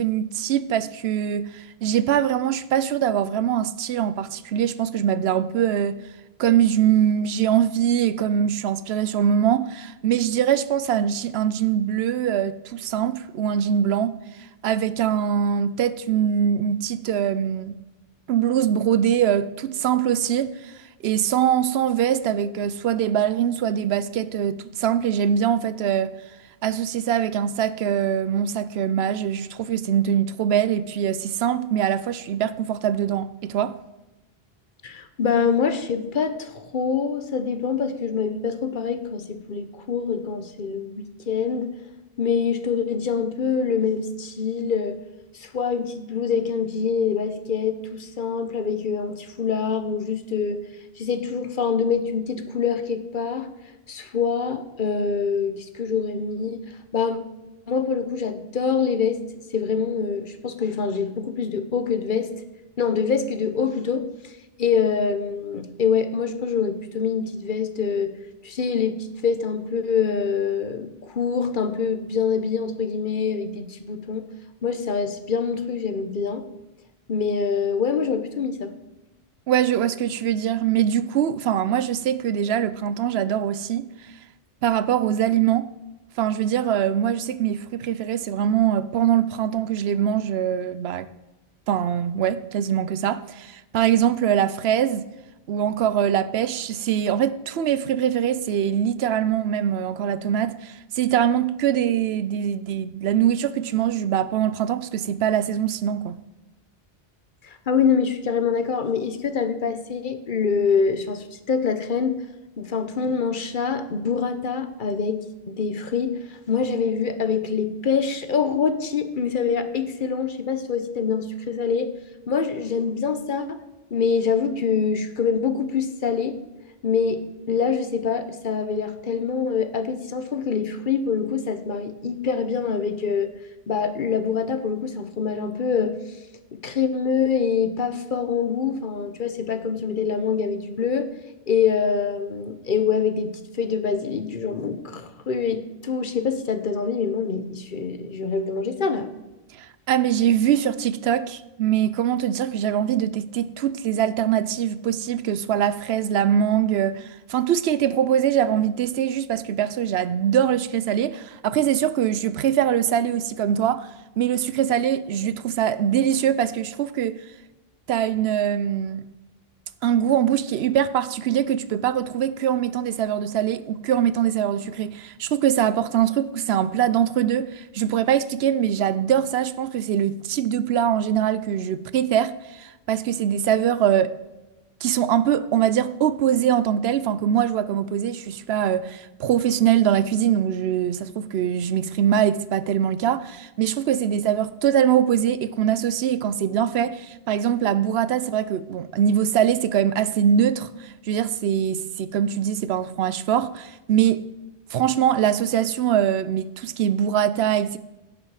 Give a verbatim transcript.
tenue type parce que j'ai pas vraiment, je suis pas sûre d'avoir vraiment un style en particulier. Je pense que je m'habille un peu euh, comme je- j'ai envie et comme je suis inspirée sur le moment. Mais je dirais, je pense à un, je- un jean bleu euh, tout simple ou un jean blanc avec un peut-être une, une petite euh, blouse brodée euh, toute simple aussi et sans, sans veste avec euh, soit des ballerines, soit des baskets euh, toutes simples. Et j'aime bien en fait euh, associer ça avec un sac, euh, mon sac euh, Mage. Je trouve que c'est une tenue trop belle et puis euh, c'est simple, mais à la fois je suis hyper confortable dedans. Et toi? Bah moi je sais pas trop, ça dépend parce que je m'habille pas trop pareil quand c'est pour les cours et quand c'est le week-end. Mais je t'aurais dit un peu le même style, euh, soit une petite blouse avec un jean et des baskets, tout simple, avec euh, un petit foulard, ou juste euh, j'essaie toujours enfin, de mettre une petite couleur quelque part. Soit euh, qu'est-ce que j'aurais mis? Bah moi pour le coup j'adore les vestes, c'est vraiment euh, je pense que enfin, j'ai beaucoup plus de haut que de veste. Non, de veste que de haut plutôt. Et, euh, et ouais, moi je pense que j'aurais plutôt mis une petite veste, euh, tu sais, les petites vestes un peu euh, courtes, un peu bien habillées entre guillemets, avec des petits boutons. Moi, ça, c'est bien mon truc, j'aime bien. Mais euh, ouais, moi j'aurais plutôt mis ça. Ouais, je vois ce que tu veux dire. Mais du coup, enfin moi je sais que déjà le printemps j'adore aussi. Par rapport aux aliments, enfin, je veux dire, euh, moi, je sais que mes fruits préférés, c'est vraiment euh, pendant le printemps que je les mange, euh, bah, enfin, ouais, quasiment que ça. Par exemple, euh, la fraise ou encore euh, la pêche, c'est, en fait, tous mes fruits préférés, c'est littéralement, même euh, encore la tomate, c'est littéralement que des, des, des- de la nourriture que tu manges, bah, pendant le printemps parce que c'est pas la saison sinon, quoi. Ah oui, non, mais je suis carrément d'accord. Mais est-ce que tu as vu passer le... enfin, sur TikTok la trend, enfin tout le monde mange ça, burrata avec des fruits. Moi j'avais vu avec les pêches rôties, mais ça avait l'air excellent. Je sais pas si toi aussi t'aimes bien sucré salé. Moi j- j'aime bien ça, mais j'avoue que je suis quand même beaucoup plus salée. Mais là je sais pas, ça avait l'air tellement euh, appétissant. Je trouve que les fruits pour le coup ça se marie hyper bien avec euh, bah, la burrata pour le coup c'est un fromage un peu. euh, crémeux et pas fort en goût. Enfin, tu vois, c'est pas comme si on mettait de la mangue avec du bleu. Et, euh, et ouais, avec des petites feuilles de basilic, du jambon cru et tout. Je sais pas si ça te donne envie, mais moi, mais je, je rêve de manger ça, là. Ah, mais j'ai vu sur TikTok, mais comment te dire que j'avais envie de tester toutes les alternatives possibles, que ce soit la fraise, la mangue, euh, enfin tout ce qui a été proposé, j'avais envie de tester juste parce que perso, j'adore le sucré salé. Après, c'est sûr que je préfère le salé aussi comme toi, mais le sucré salé, je trouve ça délicieux parce que je trouve que t'as une, euh, un goût en bouche qui est hyper particulier que tu peux pas retrouver que en mettant des saveurs de salé ou que en mettant des saveurs de sucré. Je trouve que ça apporte un truc, c'est un plat d'entre-deux. Je pourrais pas expliquer, mais j'adore ça. Je pense que c'est le type de plat en général que je préfère parce que c'est des saveurs euh, qui sont un peu, on va dire, opposées en tant que telles, enfin que moi je vois comme opposées. Je suis pas euh, professionnelle dans la cuisine, donc je, ça se trouve que je m'exprime mal et que c'est pas tellement le cas. Mais je trouve que c'est des saveurs totalement opposées et qu'on associe et quand c'est bien fait. Par exemple, la burrata, c'est vrai que bon, niveau salé, c'est quand même assez neutre. Je veux dire, c'est, c'est comme tu dis, c'est pas un fromage fort, mais franchement, l'association, euh, mais tout ce qui est burrata,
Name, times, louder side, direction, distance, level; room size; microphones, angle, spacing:
voice 1, 0.0-6.0 6.4-14.2 14.6-17.8 18.3-20.7 21.0-26.1 26.6-33.8 79.5-83.9 84.6-85.7 86.2-91.1 91.7-95.1 95.5-106.2 149.5-163.9 164.2-167.2 167.9-169.0 169.8-184.1 184.8-204.2 204.7-207.8, right 9 dB, 85° right, 0.8 m, -22 dB
voice 2, 34.8-41.7 42.2-45.0 45.3-50.6 51.0-53.5 53.9-56.6 56.9-57.2 57.7-59.2 59.5-62.3 62.8-64.3 64.6-68.1 68.4-74.3 74.6-76.4 77.1-78.7 107.4-112.2 112.6-121.9 122.3-123.6 123.9-126.4 126.8-127.2 127.5-133.3 133.7-136.0 136.5-141.1 141.5-149.1, left 6 dB, 55° left, 1.0 m, -25 dB
10.5 x 8.5 x 4.8 m
omnidirectional pair, 1.0 m